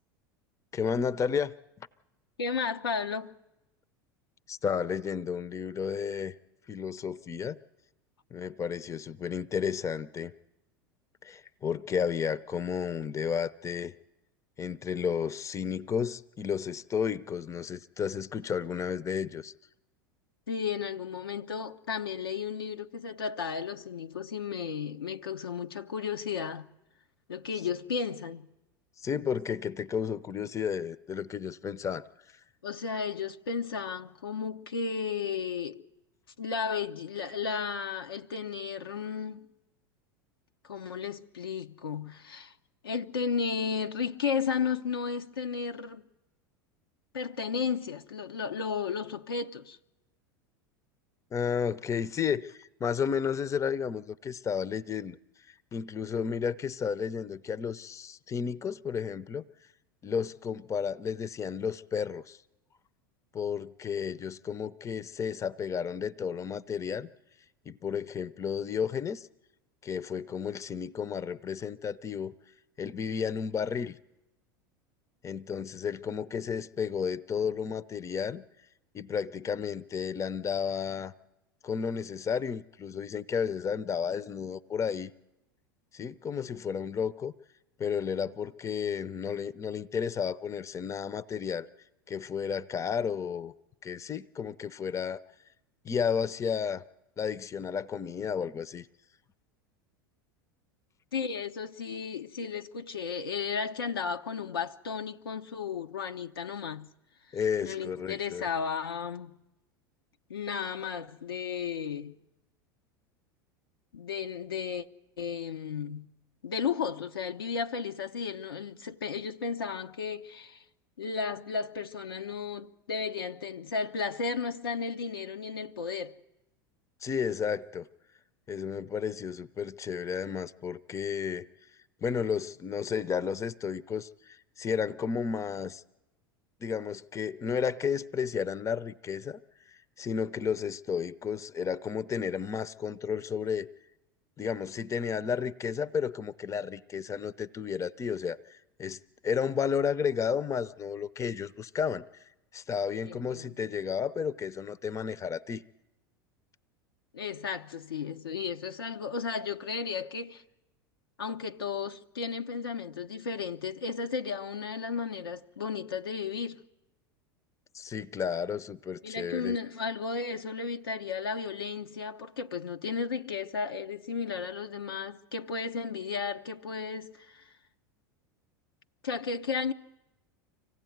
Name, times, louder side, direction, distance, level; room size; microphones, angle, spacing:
voice 1, 0.7-1.5 4.5-6.3 6.7-7.6 8.3-10.3 11.2-13.9 14.6-19.5 29.0-32.1 51.3-55.2 55.5-59.4 60.0-62.4 63.3-67.1 67.7-69.3 69.8-72.3 72.8-74.0 75.2-78.4 78.9-81.1 81.6-85.1 85.9-87.3 87.8-91.7 92.1-93.5 93.8-95.2 95.8-96.8 97.2-98.9 107.3-108.5 127.0-127.9 128.5-131.5 132.0-135.8 136.6-139.4 139.7-143.7 144.4-152.0 152.5-155.6 167.7-169.6, left 7 dB, 25° left, 0.7 m, -32 dB
voice 2, 2.4-3.4 20.5-26.7 27.3-28.5 32.6-35.8 36.4-39.5 40.7-42.5 42.8-46.0 47.1-49.8 101.1-106.9 107.6-109.3 110.3-112.1 113.9-114.9 115.2-116.1 116.4-120.6 121.0-126.2 153.1-153.6 157.1-160.4 161.2-166.6 169.0-177.4 179.0-179.7, left 6 dB, 85° left, 0.9 m, -34 dB
25.0 x 16.0 x 9.3 m
hypercardioid pair, 85°, 12 cm